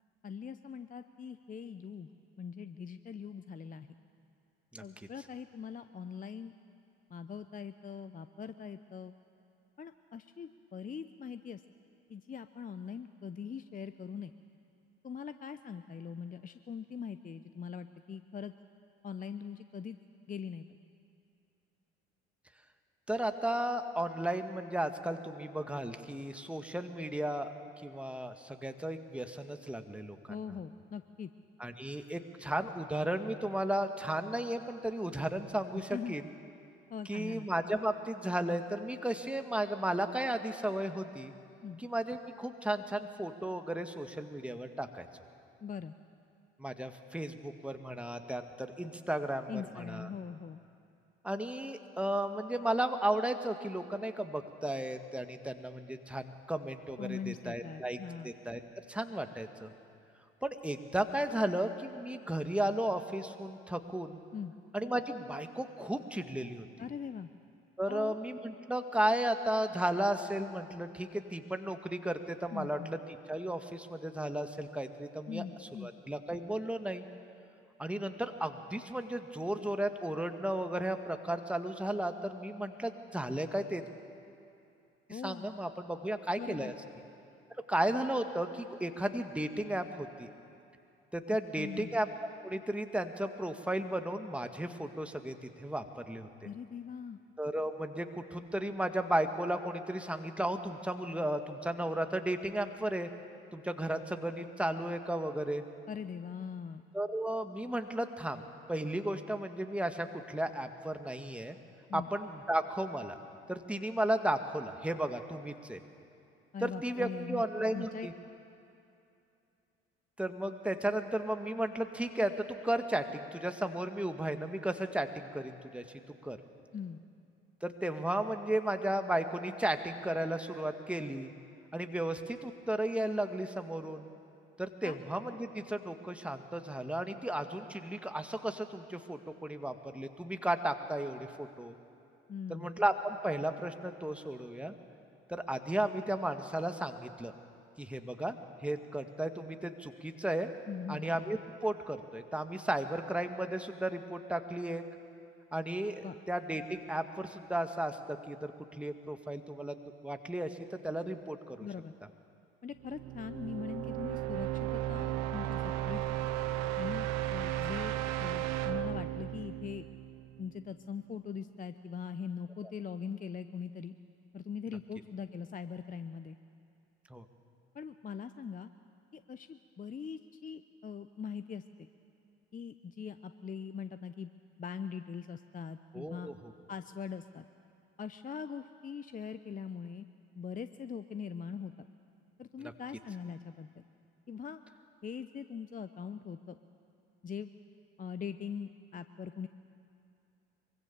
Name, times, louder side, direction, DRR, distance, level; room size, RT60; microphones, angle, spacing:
voice 1, 0.2-2.1 2.4-3.9 4.8-6.5 7.1-9.1 9.8-11.6 12.1-14.3 15.0-18.5 19.0-20.0 20.3-20.7 30.3-31.3 35.7-36.2 36.9-37.5 41.6-41.8 45.6-45.9 49.5-50.6 57.0-58.3 64.3-64.5 66.8-67.3 67.9-68.2 72.5-72.9 75.3-75.9 85.1-85.5 86.4-86.7 91.3-92.0 96.4-97.2 105.9-106.8 111.9-112.1 116.5-117.4 117.7-118.1 126.7-127.0 134.8-135.0 142.3-142.7 150.7-151.1 156.0-156.2 161.6-161.9 162.6-166.0 166.8-169.9 170.4-173.9 174.3-176.4 177.7-178.7 179.1-181.9 182.5-184.3 184.6-186.3 186.7-187.4 188.0-190.1 190.4-191.9 192.4-193.8 194.3-194.6 195.0-196.6 197.2-197.5 198.0-199.5, left 7 dB, 25° left, 12 dB, 0.8 m, -42 dB
voice 2, 23.1-27.5 27.8-30.2 31.6-36.2 37.1-41.3 41.8-45.1 46.6-50.1 51.2-58.0 58.2-58.6 58.9-59.7 60.4-64.2 64.7-66.7 67.8-73.0 73.3-75.4 75.8-77.0 77.8-83.8 85.1-86.7 87.7-90.3 91.1-92.1 92.4-96.5 97.4-103.1 103.5-105.6 106.9-108.4 108.7-111.6 111.9-113.2 113.5-115.8 116.6-118.1 120.2-125.8 126.2-126.4 127.6-131.3 131.7-134.1 134.6-141.7 142.5-144.8 145.3-147.3 147.8-148.4 148.6-150.5 150.9-154.8 155.5-159.8 160.0-160.6 160.8-161.7 177.1-177.3 185.9-186.5 192.6-192.7, right 1 dB, 5° right, 7 dB, 1.9 m, -34 dB
sound 1, 162.8-170.6, right 15 dB, 60° right, 0.9 m, -35 dB
23.5 x 23.5 x 7.0 m, 2.6 s
figure-of-eight pair, 50°, 31 cm